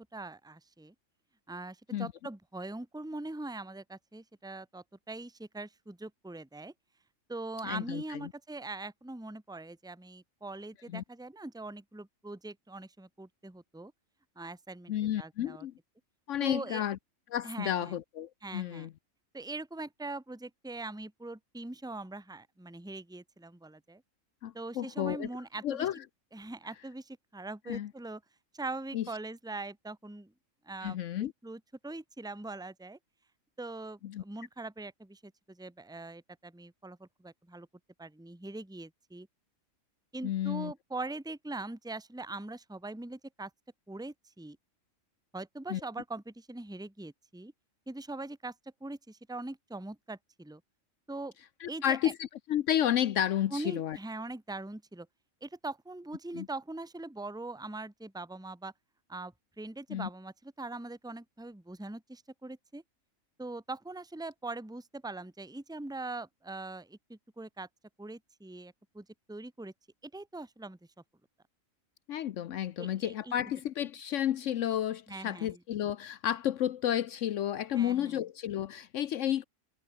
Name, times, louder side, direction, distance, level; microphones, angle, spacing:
voice 1, 0.1-0.9 1.5-6.7 7.3-13.9 14.3-14.9 15.2-15.7 16.4-16.8 17.4-18.0 18.4-18.9 19.3-24.0 24.5-25.9 26.3-28.2 28.5-30.3 30.6-33.0 33.6-37.7 38.0-39.3 40.1-43.5 43.9-44.6 45.3-47.5 47.9-48.5 48.8-50.6 51.1-51.3 51.7-52.1 53.5-55.1 55.4-58.7 59.1-62.8 63.4-67.7 68.0-69.7 70.0-70.8 72.8-73.3 75.1-75.6 77.7-78.2, right 2 dB, 5° right, 1.5 m, -42 dB
voice 2, 7.6-8.3 10.9-11.0 14.9-15.7 16.3-17.0 17.3-18.9 24.4-25.3 25.6-26.0 27.7-27.9 28.9-29.1 30.8-31.3 34.0-34.2 40.2-40.7 45.7-45.8 51.6-52.1 52.5-54.0 56.3-56.5 59.9-60.1 72.1-79.4, left 11 dB, 70° left, 1.0 m, -31 dB
omnidirectional pair, 1.4 m